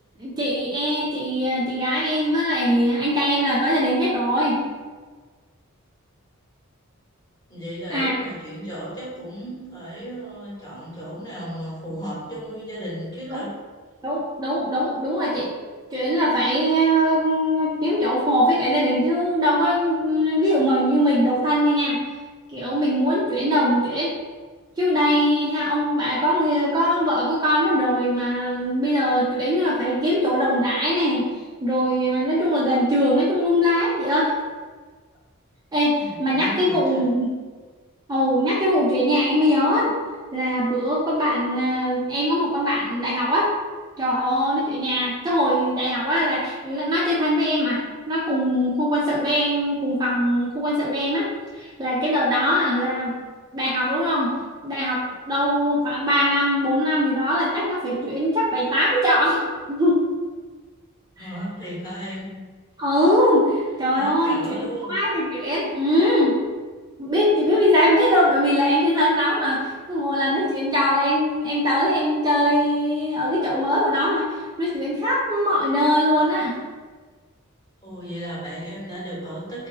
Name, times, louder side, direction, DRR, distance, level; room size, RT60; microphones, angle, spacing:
voice 1, 0.2-4.6 7.9-8.2 13.3-13.4 14.0-15.5 15.9-22.0 22.5-24.1 24.8-31.3 31.6-34.3 35.7-37.3 38.1-39.9 40.3-43.5 44.0-47.8 48.1-51.3 51.5-53.2 53.5-54.3 54.6-60.0 61.2-61.3 62.8-64.6 64.8-66.3 67.0-74.3 74.6-76.6, equal, 20° right, -6 dB, 0.4 m, -21 dB
voice 2, 7.5-13.5 36.0-37.2 61.2-62.4 63.9-65.0 77.8-79.7, right 1 dB, 20° left, -7 dB, 1.1 m, -34 dB
2.7 x 2.6 x 3.7 m, 1.4 s
head